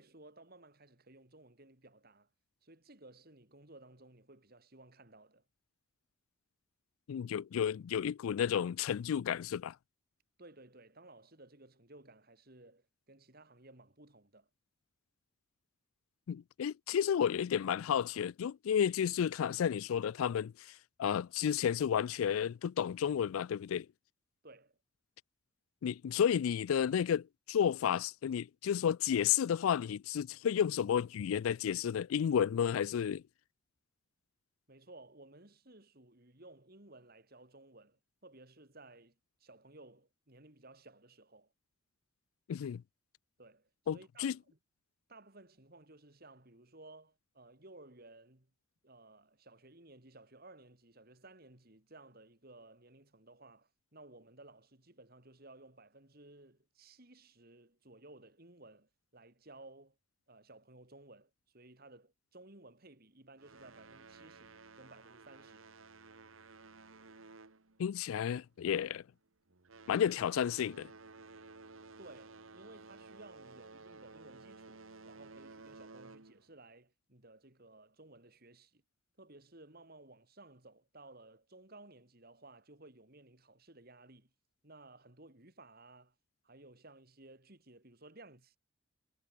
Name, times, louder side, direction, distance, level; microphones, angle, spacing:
voice 1, 0.0-2.3 2.6-5.4 10.4-14.5 24.4-24.8 34.7-41.5 43.4-44.6 45.1-48.5 48.8-60.0 60.3-65.7 72.0-78.8 79.2-84.3 84.6-86.1 86.4-88.6, right 2 dB, 45° right, 3.4 m, -57 dB
voice 2, 7.1-9.7 16.3-23.9 25.8-33.2 42.5-42.8 43.9-44.4 67.8-69.0 69.9-70.9, left 8 dB, 85° left, 0.3 m, -32 dB
sound 1, 63.4-68.3 68.6-68.9 69.5-76.5, right 3 dB, 75° right, 1.9 m, -55 dB
head